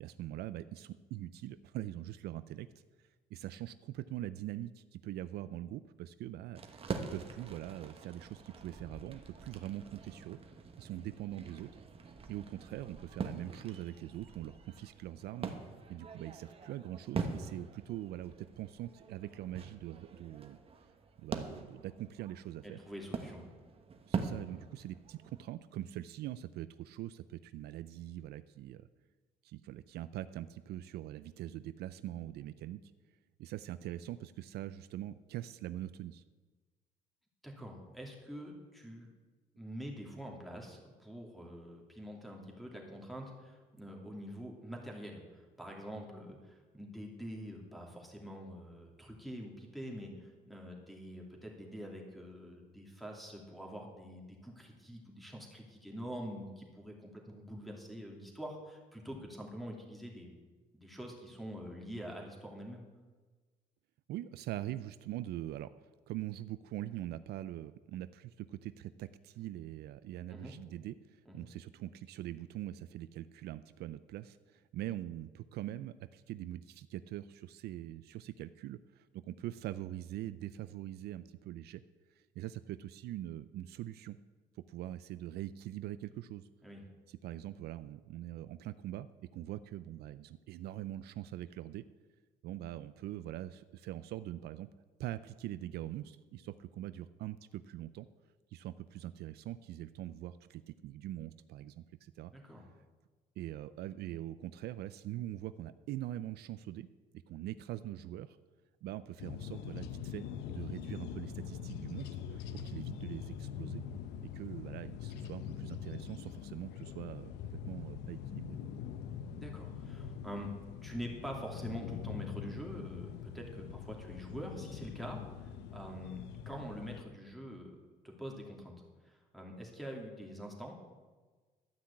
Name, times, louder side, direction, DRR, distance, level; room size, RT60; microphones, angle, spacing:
voice 1, 0.0-2.7 3.3-10.4 10.8-11.7 12.3-15.5 15.9-20.6 21.2-22.8 24.1-28.9 29.4-32.8 33.4-36.2 64.1-65.7 66.1-81.8 82.2-84.2 84.7-86.5 87.1-89.1 89.3-91.8 92.4-94.7 95.0-98.1 98.5-102.3 103.4-106.9 107.1-108.4 108.8-113.8 114.2-118.6, right 13 dB, 70° right, 14 dB, 0.5 m, -43 dB
sound 1, 6.6-25.4, right 5 dB, 35° right, 1.3 m, -44 dB
voice 2, 22.6-23.5 37.4-39.1 39.6-60.3 60.7-62.8 70.3-70.5 71.3-71.4 86.6-86.8 102.3-102.7 119.3-120.5 120.8-127.8 128.0-128.8 129.0-130.7, equal, ahead, 1 dB, 2.7 m, -45 dB
sound 2, 109.2-127.1, left 8 dB, 85° left, 0.8 m, -43 dB
12.5 x 6.0 x 8.5 m, 1.3 s
cardioid pair, 110°, 17 cm